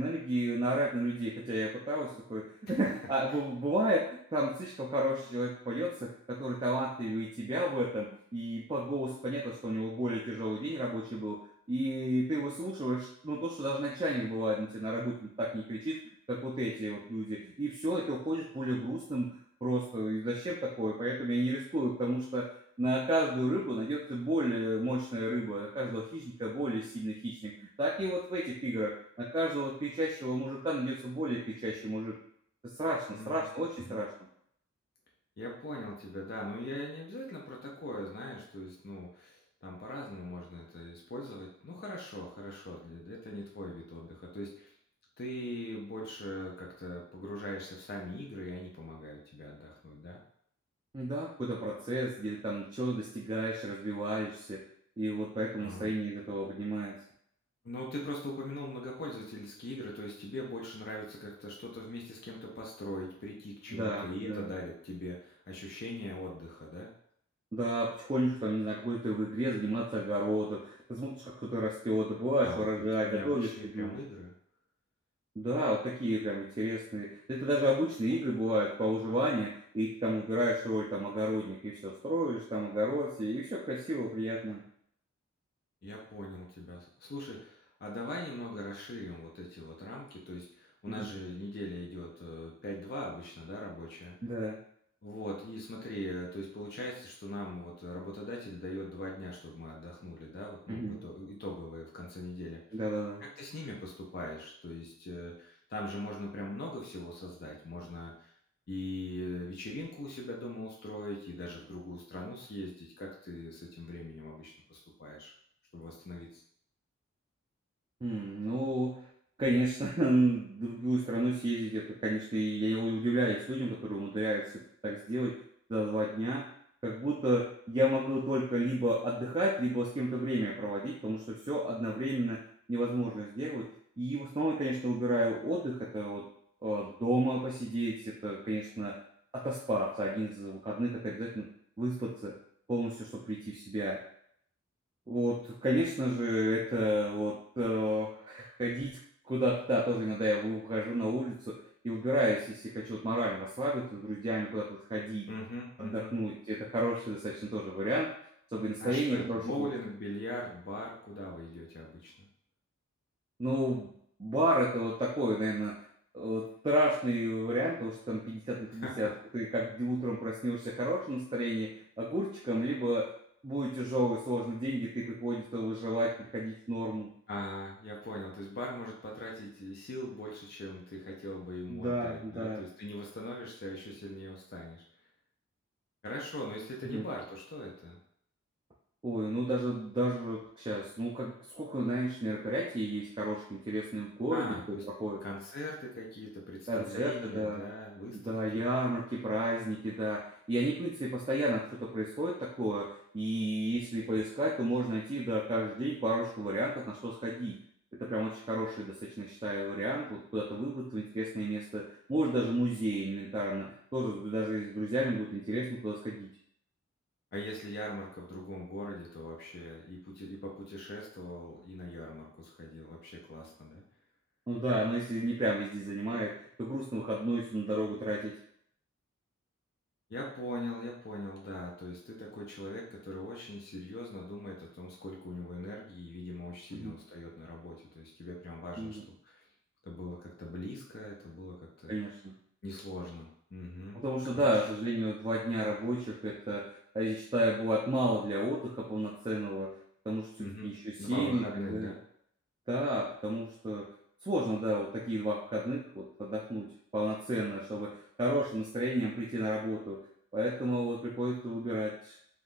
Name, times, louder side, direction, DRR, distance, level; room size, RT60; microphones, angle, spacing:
voice 1, 0.0-4.1 4.3-11.4 11.7-16.0 16.3-22.5 22.8-32.2 32.8-34.3 50.9-54.6 55.0-57.0 63.7-64.5 67.5-73.9 75.4-84.6 90.9-91.1 94.2-94.6 100.7-101.0 102.7-103.2 118.0-119.1 119.4-125.4 125.7-126.5 126.8-132.4 132.7-133.7 134.0-136.3 136.6-139.0 139.3-141.5 141.8-142.4 142.7-144.0 145.1-149.0 149.2-151.6 151.8-155.3 155.8-158.1 158.5-159.7 163.4-163.9 164.2-165.8 166.1-173.1 173.4-177.1 181.7-182.6 186.8-187.0 189.0-195.2 196.7-197.6 198.1-207.6 207.9-216.3 224.5-228.4 236.7-236.9 238.8-239.0 241.9-242.3 243.9-249.7 250.1-251.9 252.7-253.9 254.2-260.1 260.3-262.2, right 1 dB, 25° right, -4 dB, 0.4 m, -32 dB
voice 2, 33.1-33.5 33.9-34.0 35.4-44.7 45.2-50.2 55.6-55.9 57.6-66.9 72.4-72.7 73.0-74.3 85.8-94.2 95.0-102.6 103.2-108.3 108.7-115.3 115.7-116.4 155.3-156.1 158.8-162.3 168.7-168.9 177.3-184.8 186.0-188.0 194.3-194.8 195.2-198.6 217.3-223.8 230.1-239.4 239.8-241.9 242.6-244.0 244.3-244.7 250.4-250.7 251.0-252.0, left 1 dB, 50° left, -1 dB, 0.4 m, -41 dB
3.6 x 2.4 x 2.4 m, 0.66 s
head